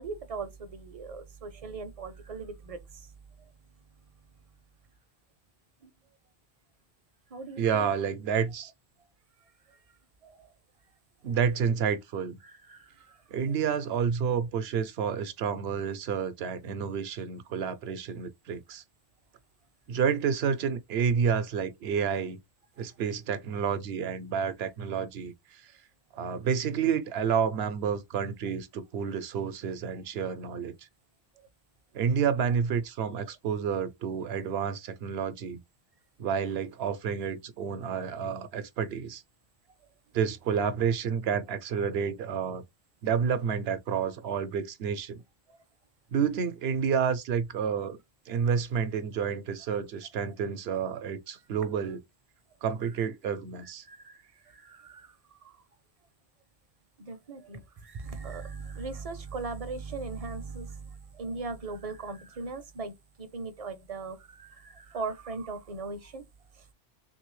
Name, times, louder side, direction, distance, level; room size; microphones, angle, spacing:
voice 1, 0.0-3.1 3.4-3.5 5.8-5.9 7.3-7.9 9.7-9.8 10.2-10.5 12.4-13.2 31.4-31.5 48.4-48.5 53.8-55.6 57.0-66.3 66.6-66.7, right 4 dB, 45° right, 0.5 m, -39 dB
voice 2, 7.6-8.7 11.2-12.4 13.3-18.8 19.9-22.4 22.8-25.6 26.1-30.7 31.9-35.6 36.2-39.2 40.1-42.6 43.0-45.2 46.1-48.0 48.3-52.0 52.6-53.8, right 7 dB, 75° right, 0.8 m, -29 dB
3.3 x 2.6 x 3.0 m
omnidirectional pair, 1.1 m